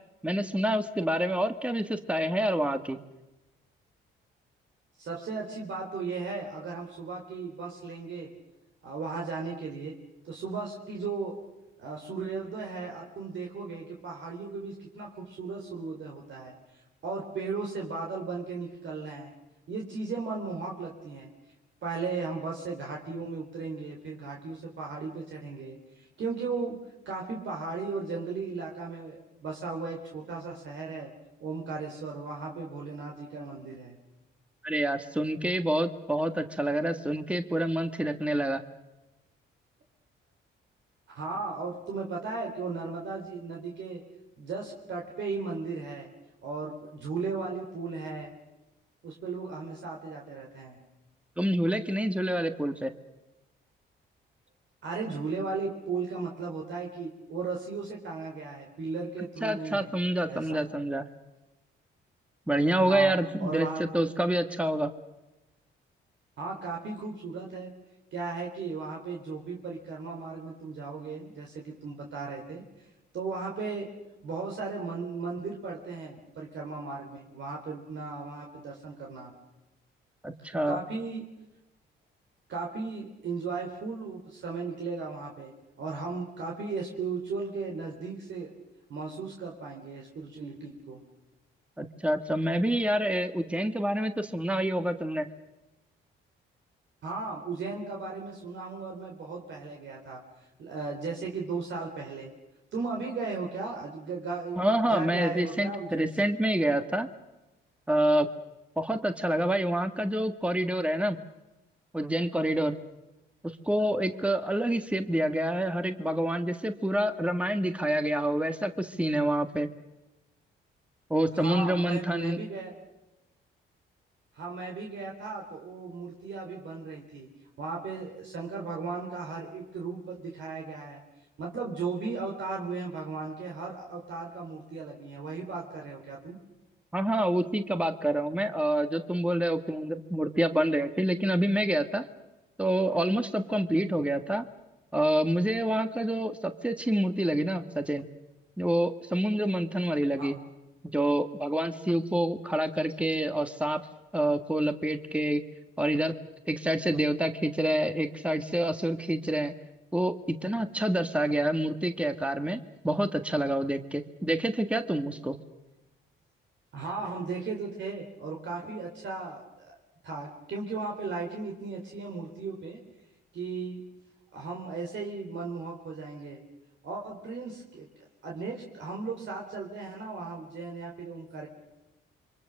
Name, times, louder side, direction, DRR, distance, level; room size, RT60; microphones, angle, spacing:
voice 1, 0.2-3.0 34.6-38.6 51.4-52.9 59.4-61.1 62.5-64.9 80.2-80.8 91.8-95.3 104.6-107.1 107.9-108.3 108.8-111.2 111.9-112.8 113.4-119.7 121.1-122.4 136.9-142.0 142.6-144.5 144.9-148.1 148.6-150.4 150.8-153.8 154.1-155.4 155.8-156.1 156.5-159.5 159.9-165.4, right 1 dB, 5° right, 8 dB, 1.6 m, -27 dB
voice 2, 5.0-8.3 8.8-10.0 10.2-11.4 11.8-16.6 17.0-19.4 19.7-21.3 21.8-26.8 27.1-31.1 31.4-34.0 41.1-44.0 44.4-46.1 46.4-48.3 49.0-50.8 54.8-59.9 60.3-60.5 62.8-63.8 66.4-67.7 68.1-72.6 73.1-73.9 74.2-79.3 80.6-81.2 82.5-88.5 88.9-91.0 97.0-100.2 100.6-102.3 102.7-106.1 121.3-122.7 124.3-127.3 127.6-131.0 131.4-136.4 150.2-150.4 166.7-169.8 170.0-172.8 173.3-173.8 174.3-176.4 176.8-181.5, right 4 dB, 65° right, 0 dB, 4.0 m, -36 dB
28.5 x 24.0 x 6.6 m, 1.0 s
cardioid pair, 90°, 20 cm